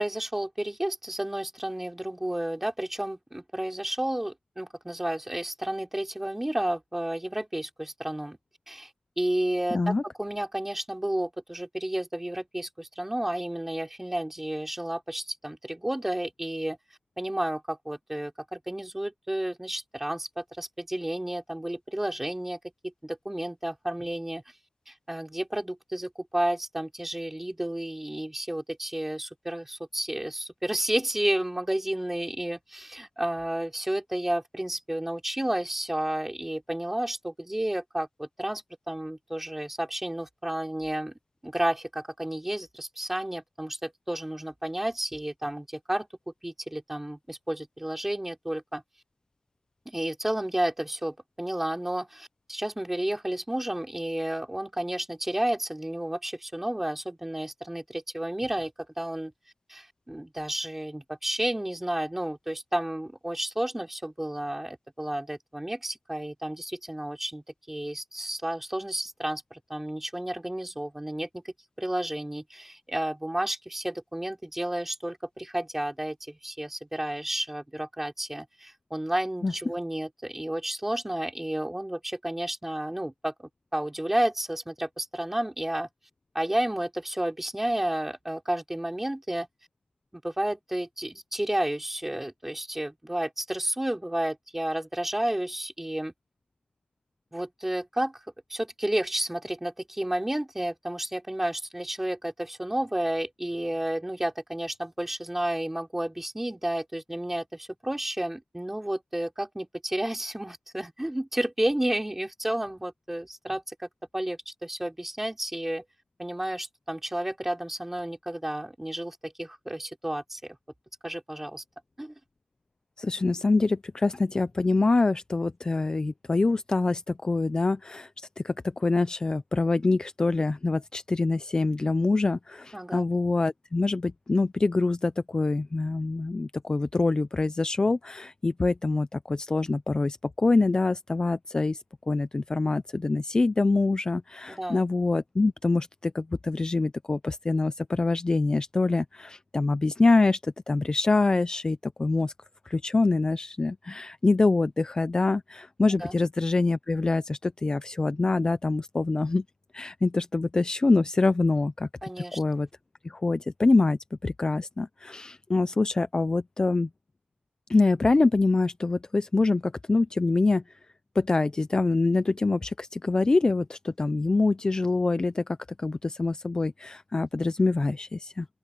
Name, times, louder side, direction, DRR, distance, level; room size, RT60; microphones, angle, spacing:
voice 1, 0.0-8.4 8.7-8.9 9.2-9.9 10.2-16.8 17.2-24.4 24.9-41.1 41.4-46.1 46.4-48.8 49.9-58.7 59.0-59.3 59.7-85.9 86.3-89.5 90.2-96.1 97.3-98.2 98.5-115.8 116.2-120.6 121.0-121.6 122.0-122.1 132.7-133.0 144.5-144.8 156.0-156.2 162.0-162.4, right 1 dB, 10° right, 4.0 m, -31 dB
voice 2, 123.0-152.3 152.7-159.4 159.7-161.9 162.3-162.7 163.0-166.9 167.7-170.6 171.2-178.5, left 3 dB, 25° left, 0.5 m, -25 dB
open air
wide cardioid pair, 110°, 3 cm